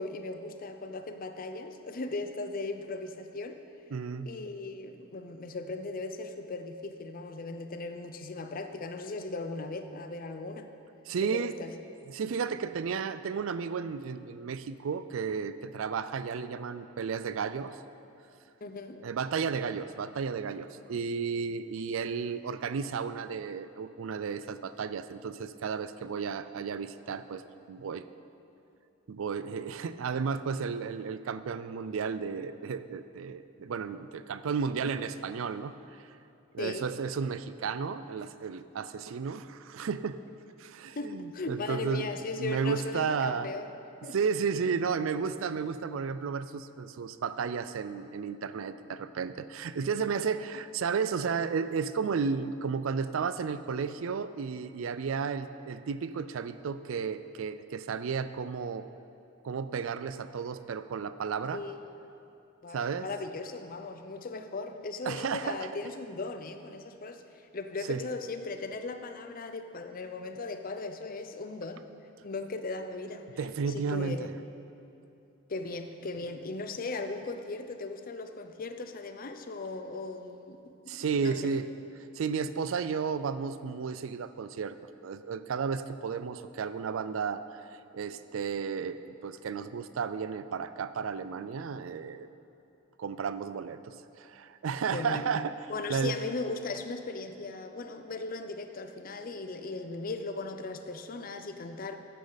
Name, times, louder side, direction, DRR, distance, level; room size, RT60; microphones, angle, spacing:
voice 1, 0.0-3.6 4.3-10.7 11.2-11.7 18.6-19.0 36.6-36.9 41.0-43.7 44.0-44.1 61.5-61.8 62.6-67.2 67.5-71.9 72.2-73.3 73.7-74.3 75.5-80.6 80.8-81.5 94.9-95.3 95.7-102.0, left 3 dB, 45° left, 7 dB, 0.6 m, -38 dB
voice 2, 3.9-4.3 11.1-11.6 12.1-17.8 19.0-28.1 29.1-36.0 36.5-40.2 40.6-42.0 42.4-43.5 44.1-58.9 59.4-61.6 62.7-63.1 65.1-65.6 67.9-68.0 73.4-74.4 80.9-81.7 82.1-84.8 85.0-87.4 87.7-92.3 93.0-95.5 95.9-96.2, right 6 dB, 85° right, 13 dB, 0.4 m, -33 dB
13.5 x 8.4 x 4.0 m, 2.8 s
head